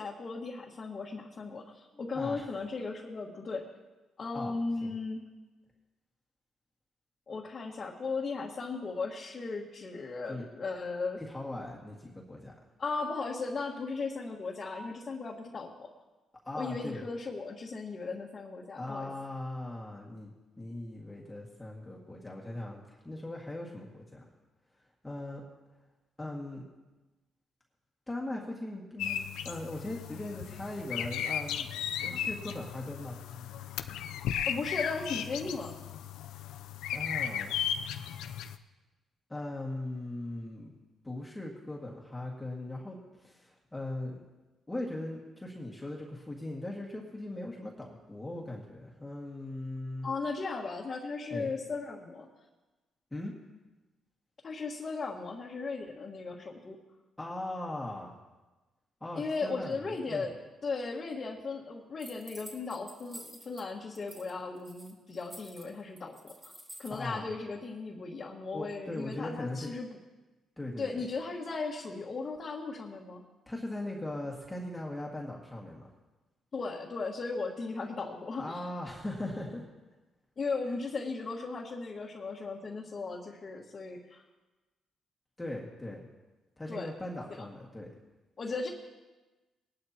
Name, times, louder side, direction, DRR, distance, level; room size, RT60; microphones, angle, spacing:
voice 1, 0.0-3.7 4.2-5.2 7.3-11.2 12.8-15.9 16.5-19.1 32.1-32.2 34.5-35.7 50.0-52.3 54.4-56.8 59.1-66.5 66.8-69.9 70.8-73.2 76.5-78.7 80.4-84.2 86.7-86.9 87.4-87.5 88.4-88.7, left 4 dB, 40° left, -4 dB, 1.6 m, -37 dB
voice 2, 2.1-2.4 4.3-4.5 4.8-4.9 10.3-10.5 11.2-12.5 16.5-17.0 18.8-20.3 20.6-24.3 25.0-25.4 26.2-26.7 28.1-31.7 32.0-33.2 36.9-37.6 39.3-40.7 41.0-44.2 44.7-50.1 51.3-51.5 53.1-53.3 57.2-58.1 59.0-60.3 66.9-67.3 68.5-69.7 70.6-71.0 73.5-75.9 78.4-79.6 85.4-86.0 86.6-88.0, left 1 dB, 10° left, -3 dB, 1.9 m, -39 dB
sound 1, 29.0-38.6, left 9 dB, 90° left, 0.5 m, -36 dB
sound 2, 62.0-63.6 63.9-64.3 64.6-67.0, equal, 15° right, 2.4 m, -49 dB
19.5 x 11.5 x 2.9 m, 1.2 s
cardioid pair, 90°, 0 cm